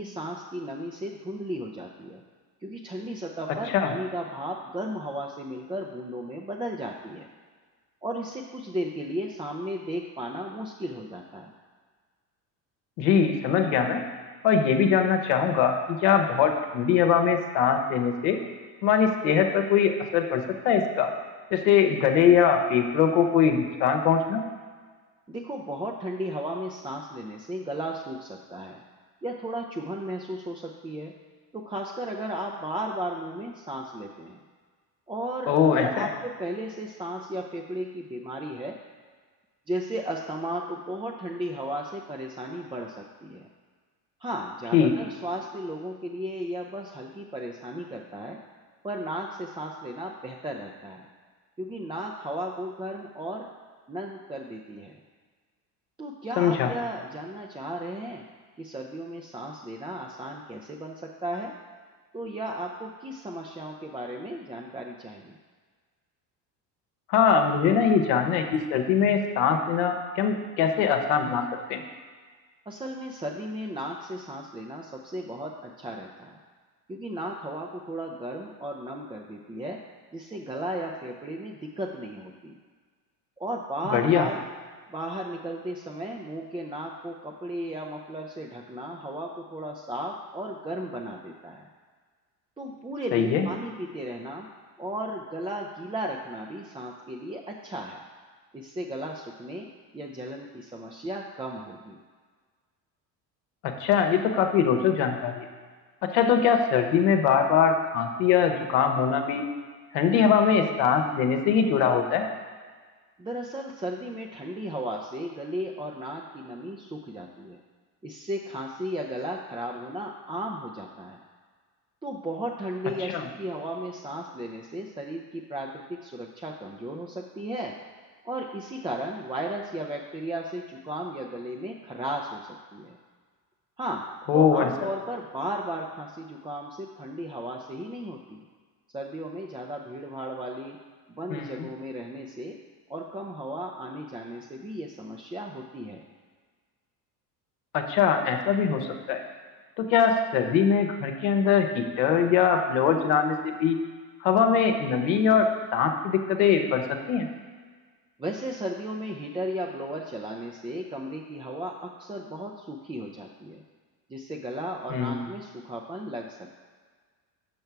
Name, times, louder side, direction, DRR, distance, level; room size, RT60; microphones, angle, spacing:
voice 1, 0.0-2.2 2.6-7.3 8.0-11.5 25.3-28.8 29.2-31.1 31.5-34.4 35.1-38.8 39.7-43.5 44.2-48.4 48.8-51.1 51.6-53.5 53.9-55.0 56.0-58.2 58.6-61.5 62.1-65.3 72.7-76.4 76.9-79.8 80.1-82.5 83.4-84.4 84.9-91.7 92.6-94.5 94.8-98.0 98.5-99.7 99.9-102.0 113.2-117.6 118.0-121.2 122.0-127.7 128.2-133.0 133.8-134.0 134.3-138.5 138.9-140.8 141.1-142.6 142.9-146.0 158.2-163.6 164.1-166.4, right 1 dB, 10° right, 0 dB, 0.4 m, -35 dB
voice 2, 13.0-14.0 14.4-18.4 18.8-21.1 21.5-24.4 35.5-36.1 44.7-44.9 56.4-56.7 67.1-68.4 68.7-71.4 71.7-71.8 83.9-84.3 93.1-93.5 103.6-105.4 106.1-109.4 109.9-112.2 123.1-123.3 134.3-134.7 141.3-141.7 147.7-149.2 149.8-153.8 154.2-157.3 164.9-165.2, left 7 dB, 75° left, 5 dB, 1.0 m, -22 dB
6.8 x 5.5 x 4.6 m, 1.5 s
hypercardioid pair, 75°, 50 cm